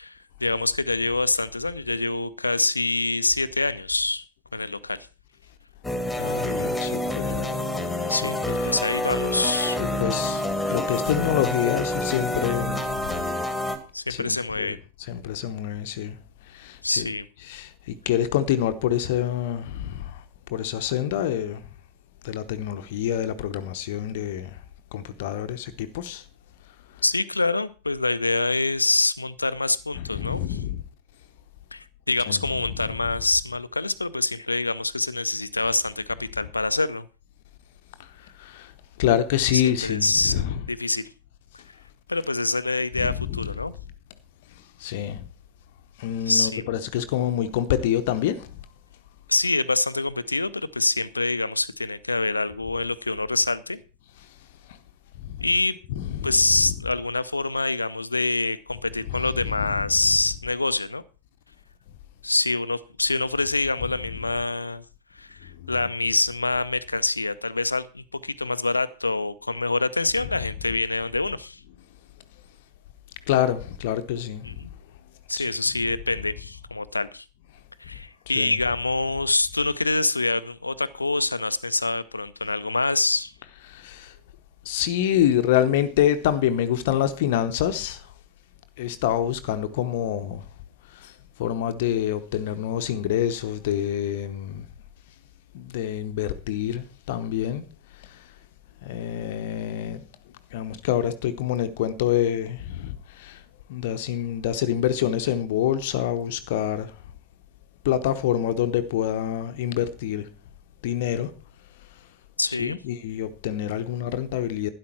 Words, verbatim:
Digamos que ya llevo bastantes años, ya llevo casi siete años con el local. Wow, siete siete años. Pues lo que es tecnología, eso siempre, Siempre se siempre, mueve. siempre se mueve, sí. Sí. Sí, ¿Y quieres continuar por esa, por esa senda de, de la tecnología, de la programación de computadores, equipos? sí, claro, pues la idea es montar más puntos, ¿no? Digamos como Eh, montar más, más locales, pero pues siempre digamos que se necesita bastante capital para hacerlo. Claro que sí, Siempre sí, es difícil. Pero pues esa es la idea a futuro, ¿no? sí. ¿No te Sí, parece que es como muy competido también? sí, es bastante competido, pero pues siempre digamos que tiene que haber algo en lo que uno resalte y pues alguna forma, digamos, de competir con los demás negocios, ¿no? Si uno, si uno ofrece, digamos, la misma, la misma mercancía, tal vez al- un poquito más barato o con mejor atención, la gente viene donde uno. Claro, claro que sí. Sí, Sí, eso sí depende como tal. Y sí. digamos, tú no quieres estudiar otra cosa, no has pensado de pronto en algo más. Sí, realmente también me gustan las finanzas. He estado buscando como formas de obtener nuevos ingresos, de, de invertir también. Eh, digamos que ahora estoy como en el cuento de, de, así- de hacer inversiones en bolsa, buscar plataformas donde pueda invertir dinero, ¿sí? Sí, Y obtener alguna rentabilidad.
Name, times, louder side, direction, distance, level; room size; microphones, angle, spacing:
voice 1, 0.0-4.2 4.5-5.0 8.1-9.8 13.9-14.8 16.8-17.3 27.0-30.6 31.7-37.1 39.5-40.3 40.7-41.0 42.1-43.7 46.3-46.7 49.3-53.8 55.4-55.8 56.2-61.0 62.2-64.8 65.1-71.6 74.4-74.7 75.3-77.2 77.8-83.3 112.4-112.8, left 3 dB, 80° left, 0.6 m, -25 dB
sound 1, 5.8-13.8, left 1 dB, 5° left, 2.0 m, -27 dB
voice 2, 6.2-7.4 8.1-8.2 8.6-8.7 9.8-10.4 10.7-12.8 14.1-16.2 16.5-17.1 17.5-20.2 20.5-21.6 22.2-24.6 24.9-26.2 29.9-30.8 32.3-32.4 32.8-32.9 38.4-38.7 39.0-40.6 43.0-43.5 44.8-45.2 46.0-48.5 55.2-55.3 56.0-56.4 59.1-59.9 73.3-74.5 75.4-75.5 78.3-78.6 83.7-84.1 84.6-88.1 88.8-90.4 90.9-91.1 91.4-94.7 95.5-97.7 98.8-100.0 100.5-103.4 103.7-106.9 107.8-110.3 110.8-111.3 112.6-114.7, left 11 dB, 55° left, 0.9 m, -26 dB
12.5 x 10.5 x 4.4 m
figure-of-eight pair, 90°, 0 cm